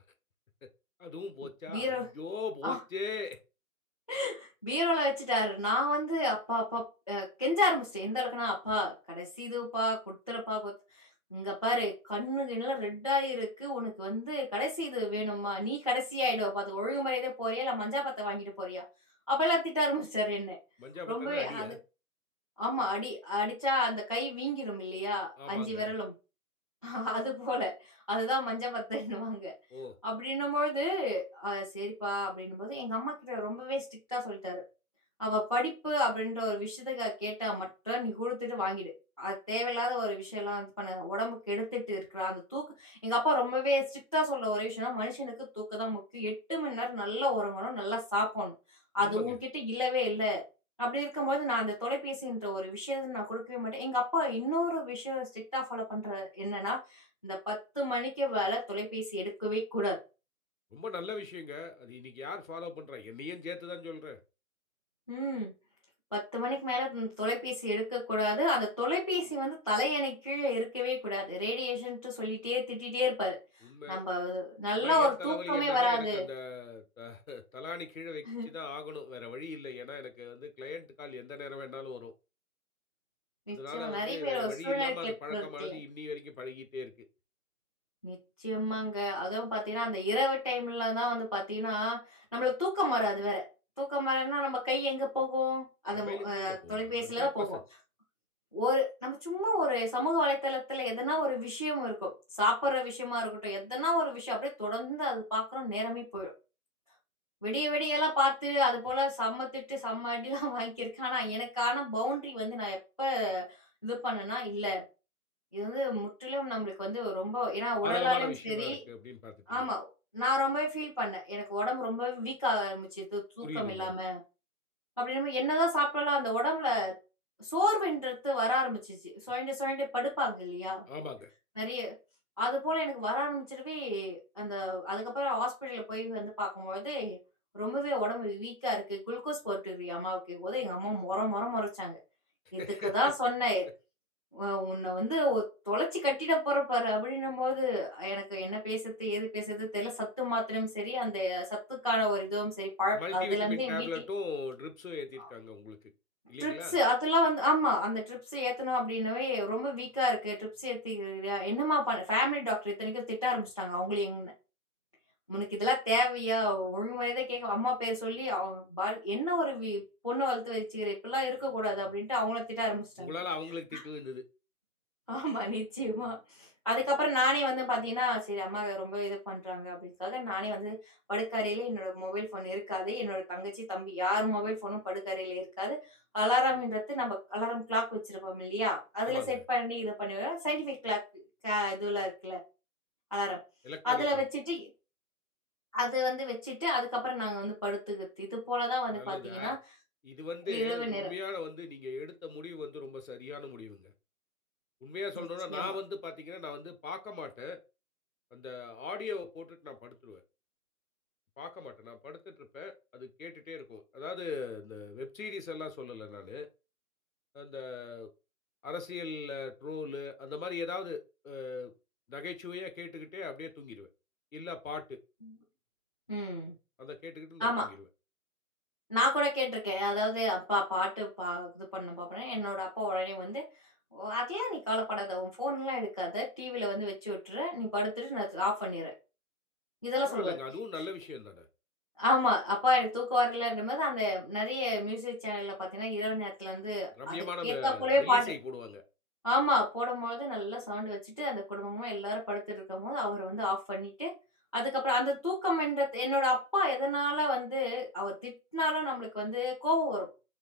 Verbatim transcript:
அதுவும் போச்சா? பீரோ ஐயோ! ஆ போச்சே! பீரோல வச்சுட்டாரு. நான் வந்து அப்பா அப்பா அ கெஞ்ச ஆரம்பிச்சுட்டேன். எந்த அளவுக்குன்னா, "அப்பா கடைசி இதுப்பா குடுத்துறப்பா குத் இங்க பாரு கண்ணு கிண்ணுலாம் ரெட்டா இருக்கு. உனக்கு வந்து கடைசி இது வேணுமா? நீ கடைசி ஆயிடுவ பாத்துக்கோ. ஒழுங்கு மரியாதையா போறியா? இல்ல மஞ்சா பத்த வாங்கிட்டு போறியா?" அப்பலாம் திட்ட ஆரம்பிச்சுட்டாரு என்ன. மஞ்சா பத்தன்னா ரொம்பவே அடியா? அது ஆமா. அடி அடிச்சா அந்த கை வீங்கிரும் இல்லையா? ஐந்து ஆமாங்க. விரலும். அது போல. அதுதான் மஞ்ச பத்தன்னுவாங்க. ஓ! அப்படின்னும்பொழுது, "அ சரிப்பா" அப்படின்னும்போது எங்க அம்மாகிட்ட ரொம்பவே ஸ்ட்ரிக்ட்டா சொல்லிட்டாரு. "அவ படிப்பு அப்படின்ற ஒரு விஷயத்த கேட்டா மட்டும் நீ குடுத்துட்டு வாங்கிடு. அது தேவையில்லாத ஒரு விஷயம்லாம் இது பண்ணாத. உடம்புக்கு கெடுத்துட்டு இருக்கிற அந்த தூக்க" எங்க அப்பா ரொம்பவே ஸ்ட்ரிக்ட்டா சொல்ற ஒரே விஷயம்னா, "மனுஷனுக்கு தூக்கம் தான் முக்கியம். எட்டு மணி நேரம் நல்லா உறங்கணும், நல்லா சாப்பிடணும். அது உண்மங்க. உன்கிட்ட இல்லவே இல்ல. அப்படி இருக்கும்போது நான் அந்த தொலைபேசின்ற ஒரு விஷயத்த நான் குடுக்கவே மாட்டேன்." எங்க அப்பா இன்னொரு விஷயம் ஸ்ட்ரிக்ட்டா ஃபாலோ பண்றாரு என்னன்னா, இந்த பத்து மணிக்கு மேல தொலைபேசி எடுக்கவே கூடாது. ரொம்ப நல்ல விஷயங்க. அது இன்னைக்கு யார் ஃபாலோ பண்றா? என்னையும் சேர்த்து தான் சொல்றேன். ம். பத்து மணிக்கு மேல ம் தொலைபேசி எடுக்கக்கூடாது. அந்த தொலைபேசி வந்து தலையணைக்கு கீழ இருக்கவே கூடாது. ரேடியேஷன்ட்டு சொல்லிட்டே திட்டிட்டே இருப்பாரு. உண்ம. நம்ப நல்ல அப்புறம் ஒரு என் தலைவலி தூக்கமே என்னன்னா, வராது. எனக்கு அந்த த தலாணி கீழ வச்சு தான் ஆகணும். வேற வழி இல்ல. ஏன்னா, எனக்கு வந்து கிளையன்ட் கால் எந்த நேரம் வேணாலும் வரும். அதனால நிச்சயமா வந்து நெறைய பேர் வேற ஒரு வழி இல்லாம சூழ்நிலைக்கு அது பழக்கமானது ஏற்படுத்தி இன்னி வரைக்கும் பழகிட்டே இருக்கு. நிச்சயமாங்க. அதுவும் பார்த்தீங்கன்னா, அந்த இரவு டைம்ல தான் வந்து பார்த்தீங்கன்னா, நம்மளுக்கு தூக்கம் வராது வேற. தூக்கம் வரலன்னா நம்ம கை எங்க போகும்? அது அ மொபைலுக்கு தான் போகும். தொலைபேசியில தான் போகும். நூறு சதவீதம் ஒரு நம்ம சும்மா ஒரு சமூக வலைத்தளத்தில எதனா ஒரு விஷயம் இருக்கும். சாப்பிடுற விஷயமா இருக்கட்டும், எதனா ஒரு விஷயம் அப்படியே தொடர்ந்து அது பார்க்குறோம் நேரமே போயிடும். விடிய விடியலாம் பார்த்து அதுபோல செம்ம திட்டு, செம்ம அடிலாம் வாங்கியிருக்கேன். ஆனா எனக்கான பவுண்டரி வந்து நான் எப்ப இது பண்ணேன்னா, இல்ல இது வந்து முற்றிலும் நம்மளுக்கு வந்து ரொம்ப ஏன்னா பாதகமான உடலாலயும் விஷயமா சரி இருக்கு அப்படின்னு பார்த்துட்டீங்க. ஆமா. நான் ரொம்பவே ஃபீல் பண்ணேன். எனக்கு உடம்பு ரொம்பவே வீக் ஆக ஆரம்பிச்சுது தூக்கம் புரியுதுங்க. இல்லாம. அப்படின்னும்போது என்னதான் சாப்பிட்டாலும் அந்த உடம்புல சோர்வுன்றது வர ஆரம்பிச்சுச்சு. சுழண்டு சுழண்டு படுப்பாங்க இல்லையா? ஆமாங்க. நெறைய அதுபோல எனக்கு வர ஆரம்பிச்சிடவே, அந்த அதுக்கப்புறம் ஹாஸ்பிட்டல்ல போய் வந்து பார்க்கும்பொழுது, ரொம்பவே உடம்பு வீக்கா இருக்கு. குளுக்கோஸ் போட்டுருக்கியா அம்மாவுக்கு கேட்கும்போது, எங்க அம்மா மொற மொற மொறச்சாங்க. "இதுக்கு தான் சொன்னேன். அ உன்ன வந்து ஒ தொலைச்சு கட்டிட போற பாரு" அப்படின்னும்போது, எனக்கு என்ன பேசுறது, ஏது பேசுறது தெரியல. சத்து மாத்திரையும் சரி, அந்த சத்துக்கான ஒரு இதுவும் சரி, பழ மல்டி அதுலருந்து விட்டமின் என் வீட்ல டேப்லெட்டும், ட்ரிப்ஸும் ஏத்தியிருக்காங்க உங்களுக்கு. இல்லீங்களா? ட்ரிப்ஸ் அதெல்லாம் வந்து ஆமா. அந்த ட்ரிப்ஸ் ஏத்தணும் அப்டின்னவே ரொம்ப வீக்கா இருக்கு. ட்ரிப்ஸ் ஏத்திக்கிறியா? என்னம்மா பண்ண ஃபேமிலி டாக்டர் இத்தனைக்கும் திட்ட ஆரம்பிச்சுட்டாங்க அவங்களையும் எங்கன்னு. "உனக்கு இதெல்லாம் தேவையா? ஒழுங்கு மரியாதையா கேட்க அம்மா பேர் சொல்லி அவ பால் என்ன ஒரு வி பொண்ண வளர்த்து வச்சுக்கிற? இப்படிலாம் இருக்கக்கூடாது" அப்டின்ட்டு அவங்கள திட்ட ஆரம்பிச்சுட்டாங்க. உங்களால அவங்களுக்கு திட்டு விழுந்தது. ஆமா, நிச்சயமா. அதுக்கப்புறம் நானே வந்து பார்த்தீங்கன்னா, சரி அம்மா ரொம்ப இது பண்றாங்க அப்டின்றதுக்காக நானே வந்து படுக்கறையிலே என்னோட மொபைல் ஃபோன் இருக்காது. என்னோட தங்கச்சி, தம்பி யார் மொபைல் ஃபோனும் படுக்கறையில இருக்காது. அலாரம்ன்றது நம்ம அலாரம் கிளாக் வச்சிருப்போம் இல்லையா? அதுல ஆமாங்க. செட் பண்ணி இது பண்ணிருவேன். சயின்டிஃபிக் கிளாக் க இதுல இருக்குல்ல அலாரம். அதுல எலக்ட்ரானிக் கிளாக். வச்சுட்டு அத வந்து வச்சுட்டு அதுக்கப்புறம் நாங்க வந்து படுத்துக்கிறது. இது போல தான் வந்து நல்லது. அ பார்த்தீங்கன்னா, இது வந்து இரவு நேரம் உண்மையான வந்து நீங்க எடுத்த முடிவு வந்து ரொம்ப சரியான முடிவுங்க. உண்மையா சொல்லணும்னா, நிச்சயமா. நான் வந்து பார்த்தீங்கன்னா, நான் வந்து பார்க்க மாட்டேன். அந்த ஆடியோவ போட்டுட்டு நான் படுத்துருவேன். பார்க்க மாட்டேன். நான் படுத்துட்டுருப்பேன். அது கேட்டுட்டே இருக்கும். அதாவது இந்த வெப் சீரிஸ் எல்லாம் சொல்லல நானு. அந்த அரசியல் ட்ரோலு அந்த மாரி ஏதாவது அ நகைச்சுவையா கேட்டுக்கிட்டே அப்படியே தூங்கிருவேன். இல்ல பாட்டு. ம். அத கேட்டுக்கிட்டு நான் ஆமா. தூங்கிருவேன். நான் கூட கேட்டுருக்கேன். அதாவது அப்பா பாட்டு பா இது பண்ணுப்பா அப்படின்னு. என்னோட அப்பா உடனே வந்து, "ஓ அதெல்லாம் நீ கவலைப்படாத. உன் ஃபோன்லாம் எடுக்காத. டிவில வந்து வச்சு விட்டுரு. நீ படுத்துட்டு நான் ஆஃப் பண்ணிடுறேன்." இதெல்லாம் சொல்லுவாரு. பரவால்லங்க. அதுவும் நல்ல விஷயம் தானே. ஆமா. அப்பா எனக்கு தூக்கம் வரலன்னும்போது அந்த நெறைய மியூசிக் சேனல்ல பார்த்தீங்கன்னா, இரவு நேரத்தில வந்து ரம்யமான அதுக்கு மெ ஏத்தாப்போலவே பாட்டு மெல்லிசை போடுவாங்க. ஆமா. போடும்பொழுது நல்லா சவுண்ட் வச்சுட்டு, அந்த குடும்பமா எல்லாரும் படுத்துட்டு இருக்கும்போது, அவரு வந்து ஆஃப் பண்ணிட்டு, அதுக்கப்புறம் அந்த தூக்கம் என்றது என்னோட அப்பா எதனால வந்து அவர் திட்டினாலும் நம்மளுக்கு வந்து கோவம் வரும்.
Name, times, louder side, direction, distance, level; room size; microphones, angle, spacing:
voice 1, 1.0-3.4 20.8-21.8 25.4-25.9 29.7-30.0 49.0-49.3 60.7-64.2 73.6-74.0 74.8-82.1 83.5-86.9 95.9-97.6 117.8-119.7 123.4-123.9 130.9-131.3 142.5-143.0 152.9-155.8 156.3-156.8 173.0-174.2 189.0-189.4 193.6-194.2 198.9-199.5 200.0-203.9 204.8-207.6 208.3-210.2 211.4-216.5 217.3-218.1 218.6-221.7 222.1-223.9 224.3-225.0 226.8-227.8 240.0-241.5 247.0-248.8, left 4 dB, 65° left, 1.1 m, -40 dB
voice 2, 1.7-2.1 2.6-2.8 4.1-18.8 19.3-20.6 21.1-21.8 22.6-26.1 26.8-29.5 30.0-34.6 35.2-38.9 39.2-48.5 48.9-50.4 50.8-60.0 65.1-65.5 66.1-73.4 73.9-76.3 78.3-78.5 83.5-85.8 88.0-93.5 93.8-97.6 98.5-102.1 102.4-106.3 107.4-114.8 115.5-118.8 119.5-119.9 120.1-124.2 125.0-127.0 127.4-129.0 129.3-130.9 131.6-131.9 132.4-137.2 137.5-142.0 142.5-143.7 144.3-154.0 155.2-155.3 156.4-164.3 165.3-173.1 175.1-191.0 191.4-192.4 193.1-193.4 193.8-194.7 195.7-199.6 200.5-201.1 205.2-205.3 205.5-205.7 226.1-226.5 227.4-227.7 228.9-233.5 233.9-238.9 239.8-240.4 242.0-247.2 247.4-248.3 249.2-254.1 254.5-260.1, left 1 dB, 25° left, 0.6 m, -31 dB
3.5 x 3.1 x 4.0 m
figure-of-eight pair, 160°, 44 cm